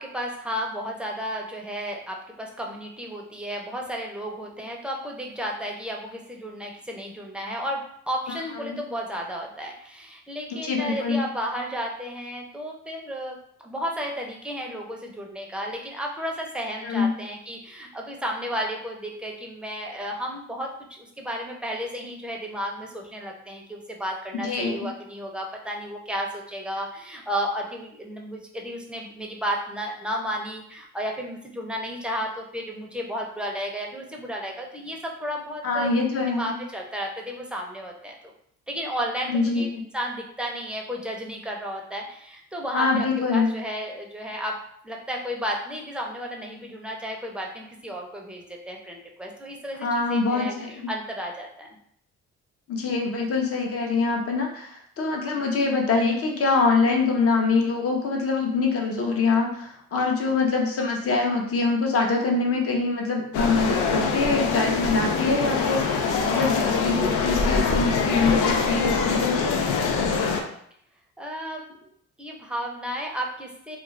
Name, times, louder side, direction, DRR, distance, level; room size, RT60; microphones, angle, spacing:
voice 1, 0.0-13.4 13.6-35.9 36.3-38.2 38.7-44.6 44.8-51.8 71.2-71.9 72.2-73.8, equal, 5° right, 0 dB, 0.5 m, -33 dB
voice 2, 10.6-11.2 16.8-17.1 24.4-24.9 35.6-36.5 39.3-39.6 42.7-43.5 49.8-50.9 52.7-69.5, left 4 dB, 50° left, 1 dB, 0.7 m, -24 dB
sound 1, 63.3-70.4, left 5 dB, 85° left, 0.5 m, -24 dB
2.4 x 2.3 x 3.1 m, 0.67 s
cardioid pair, 90°, 30 cm